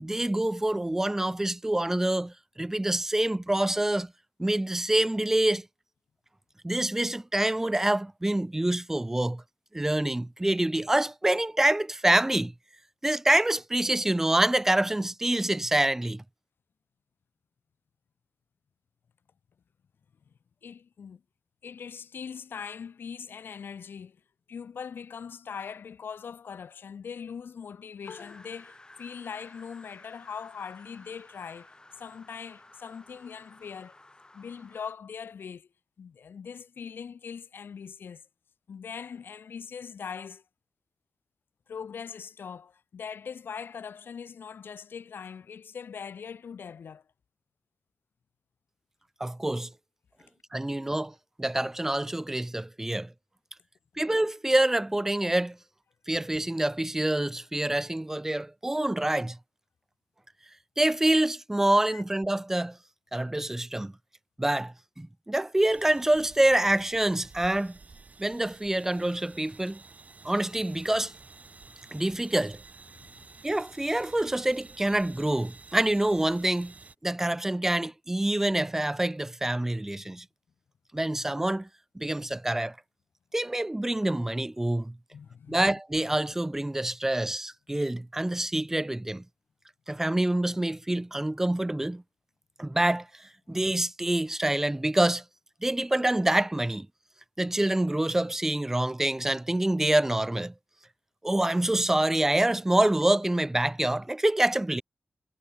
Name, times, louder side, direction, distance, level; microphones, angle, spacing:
voice 1, 0.0-4.1 4.4-5.7 6.6-9.4 9.7-12.5 13.0-16.2 49.2-49.7 50.5-53.1 54.0-55.6 56.1-59.4 60.8-62.8 63.1-63.9 64.4-67.8 68.2-69.8 70.2-71.1 71.9-72.6 73.4-76.7 77.0-80.3 80.9-81.7 82.0-82.8 83.3-85.0 85.5-89.2 89.9-92.0 92.6-95.2 95.6-96.9 97.4-100.5 101.2-104.8, right 1 dB, 10° right, 0.3 m, -26 dB
voice 2, 20.6-21.2 21.6-24.2 24.5-33.9 34.3-35.7 36.0-38.2 38.7-40.4 41.7-47.0 61.9-62.0 85.1-85.6, left 6 dB, 85° left, 1.2 m, -41 dB
sound 1, 28.0-34.9, left 2 dB, 25° left, 3.3 m, -54 dB
sound 2, 65.7-76.9, right 4 dB, 45° right, 1.8 m, -51 dB
wide cardioid pair, 85°, 4 cm